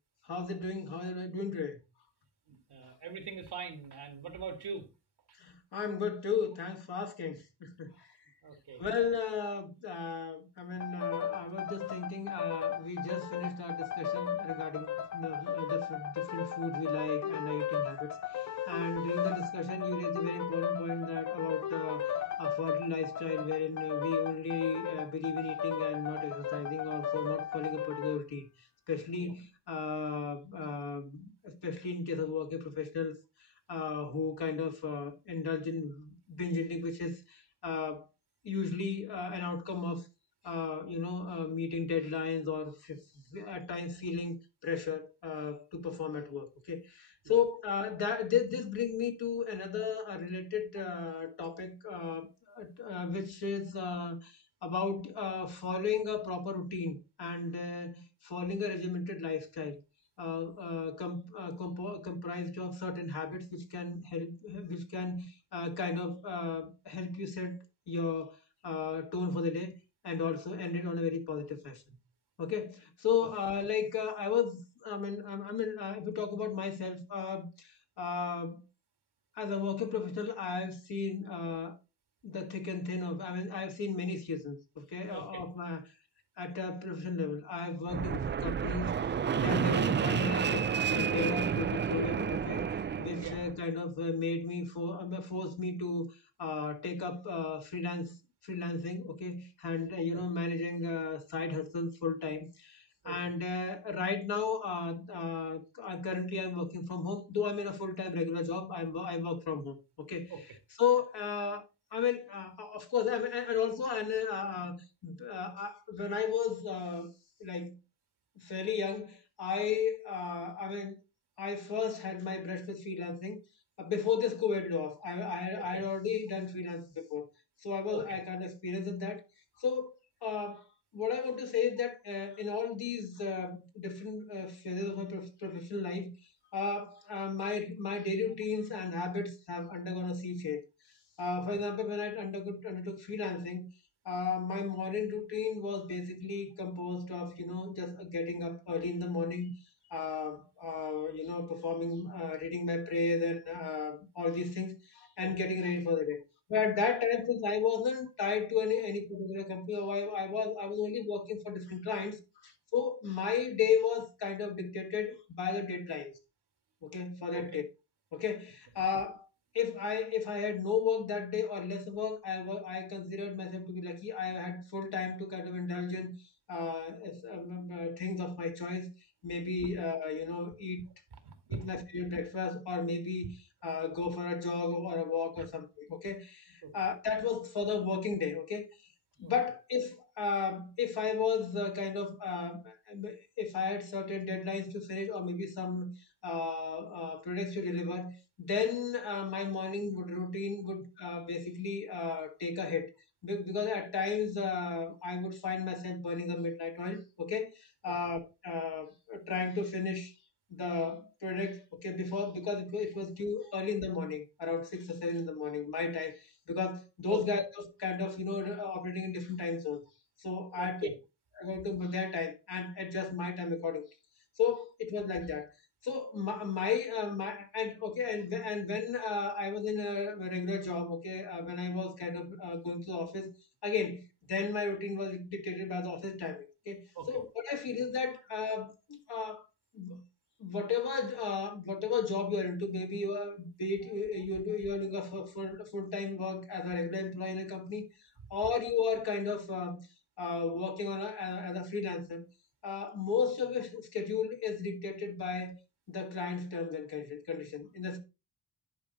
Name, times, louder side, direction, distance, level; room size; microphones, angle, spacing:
voice 1, 0.3-1.8 5.4-8.1 8.8-18.1 18.4-22.0 22.4-28.5 28.9-33.1 33.7-38.1 38.4-40.0 40.4-43.0 43.3-44.3 44.6-54.3 54.6-59.7 60.2-67.6 67.9-68.4 68.6-69.7 70.0-71.8 72.4-77.7 78.0-78.6 79.4-81.8 82.2-85.8 86.4-88.9 89.3-92.6 93.0-96.1 96.4-98.1 98.4-110.3 110.8-111.6 111.9-117.1 117.4-117.8 118.4-121.0 121.4-123.4 123.8-127.3 127.6-129.2 129.6-129.9 130.2-130.6 130.9-136.1 136.5-140.6 141.2-143.7 144.1-149.5 149.9-156.2 156.5-166.1 166.8-167.6 168.1-169.3 169.5-176.1 176.5-178.9 179.2-180.8 181.5-183.3 183.6-188.7 189.2-195.9 196.2-202.9 203.2-207.5 207.8-210.1 210.5-216.2 216.5-217.4 217.8-219.8 220.2-220.9 221.4-223.8 224.4-225.5 225.8-233.3 233.6-234.0 234.3-236.8 237.1-239.5 239.7-240.0 240.4-247.8 248.3-249.8 250.2-252.3 252.6-255.6 255.9-258.0, left 5 dB, 70° left, 2.0 m, -34 dB
voice 2, 2.5-4.9 8.4-8.8 29.2-29.3 47.2-47.4 73.2-73.3 85.1-85.5 93.2-93.4 100.1-100.2 103.0-103.2 110.3-110.6 125.6-125.8 127.9-128.2 141.4-141.5 155.2-155.4 167.3-167.5 181.2-181.7 185.4-185.5 186.6-186.7 189.2-189.3 207.9-208.0 217.1-217.4 220.5-220.9 237.0-237.2 243.8-243.9, right 6 dB, 75° right, 2.1 m, -42 dB
sound 1, 10.8-28.2, left 10 dB, 45° left, 0.6 m, -35 dB
Fixed-wing aircraft airplane, 87.9-93.5, right 7 dB, 30° right, 0.4 m, -30 dB
10.5 x 5.2 x 4.0 m
cardioid pair, 80°, 40 cm